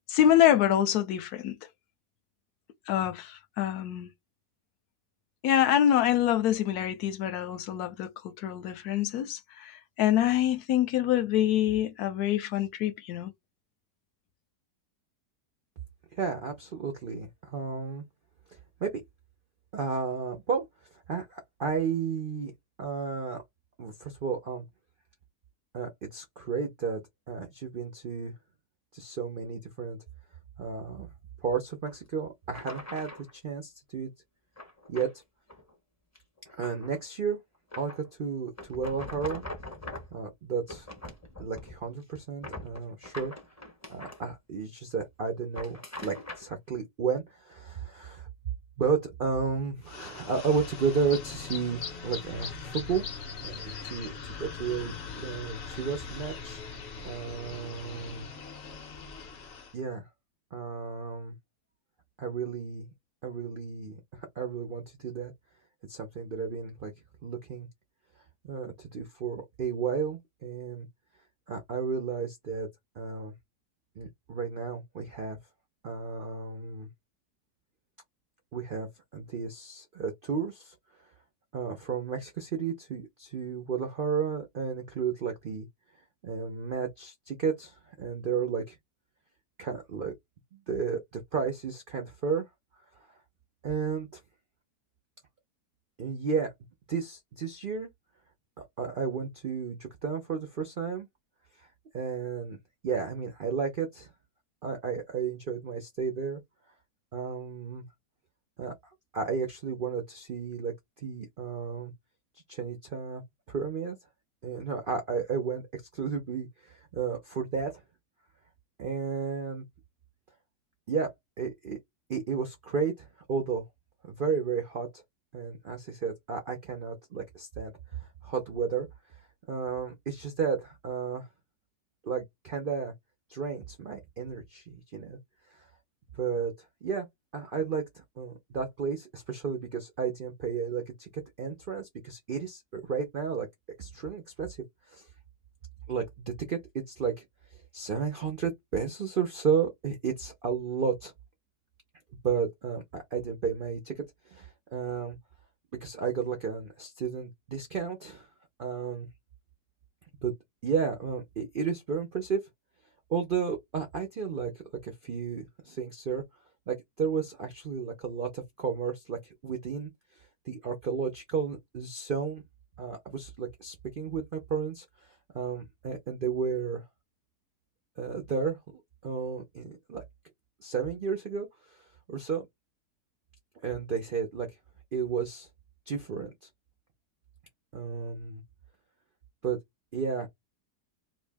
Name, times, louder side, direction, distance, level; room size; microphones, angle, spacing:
voice 1, 0.1-1.6 2.9-4.1 5.4-13.3, left 11 dB, 70° left, 1.1 m, -25 dB
voice 2, 16.1-18.0 18.5-19.0 19.7-20.7 21.1-22.5 22.8-23.4 23.8-24.6 25.7-28.3 28.9-30.0 30.6-31.1 31.4-34.1 34.9-35.1 36.5-37.4 37.8-39.4 40.1-40.9 41.4-43.3 43.9-48.3 48.8-53.1 53.4-56.6 57.0-58.3 59.7-60.1 60.5-61.3 62.2-62.9 63.2-65.3 65.9-66.9 67.2-67.7 68.4-70.9 71.5-72.7 73.0-73.3 74.0-75.4 75.8-76.9 78.5-80.7 81.5-85.7 86.2-88.7 89.6-90.1 90.5-92.5 93.6-94.2 96.0-96.5 96.9-97.9 98.8-101.1 101.6-101.7 101.9-102.6 102.8-104.1 104.6-106.4 107.1-107.8 108.6-111.9 112.5-113.2 113.5-114.0 114.4-117.7 118.8-119.6 120.9-121.1 121.4-121.8 122.1-123.6 124.0-125.0 125.3-127.7 128.0-128.9 129.5-131.2 132.0-132.9 133.3-135.2 136.1-136.5 136.8-137.1 137.3-143.5 143.8-144.6 144.9-145.1 145.9-147.2 147.7-151.1 152.2-153.9 154.3-155.2 155.7-158.3 158.6-159.1 160.2-160.3 160.6-162.4 163.1-164.5 164.8-166.2 166.7-169.9 170.5-172.4 172.8-174.8 175.3-176.8 178.0-180.0 180.6-181.8 182.1-182.5 183.6-184.5 184.9-185.5 185.9-186.5 187.7-188.4 189.4-189.6 189.9-190.3, right 6 dB, 80° right, 0.4 m, -33 dB
sound 1, 31.9-32.0 32.5-33.3 34.6-35.1 35.5-35.7 36.1-37.0 37.7-38.1 38.6-40.2 40.6-41.8 42.1-44.2 45.4-46.5, left 1 dB, 20° left, 0.5 m, -42 dB
sound 2, 49.8-59.7, left 5 dB, 50° left, 0.8 m, -41 dB
2.9 x 2.6 x 3.4 m
omnidirectional pair, 1.8 m